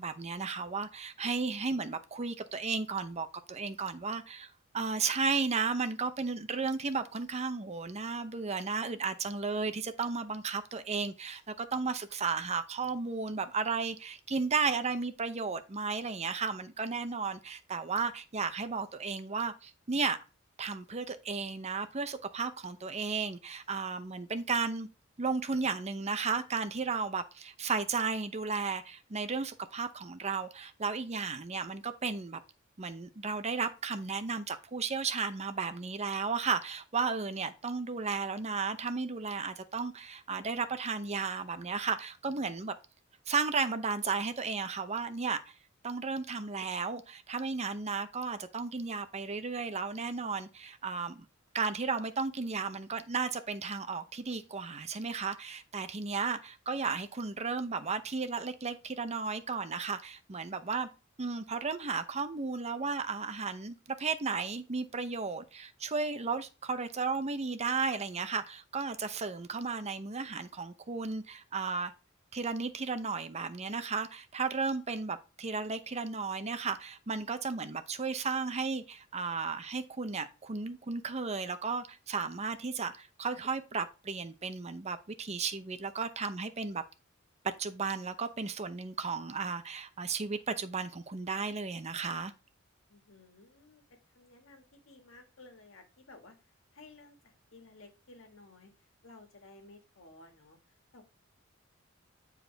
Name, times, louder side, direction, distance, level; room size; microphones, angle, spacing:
voice 1, 0.0-4.5 4.7-20.2 20.6-24.9 25.2-32.4 32.8-42.7 43.3-45.5 45.8-51.3 51.5-60.9 61.2-71.9 72.3-86.8 87.4-92.3, right 4 dB, 35° right, 0.7 m, -34 dB
voice 2, 92.9-93.8 94.1-96.4 96.7-98.7 99.0-100.6 100.9-101.0, left 2 dB, 75° left, 1.8 m, -55 dB
9.4 x 4.7 x 3.4 m
head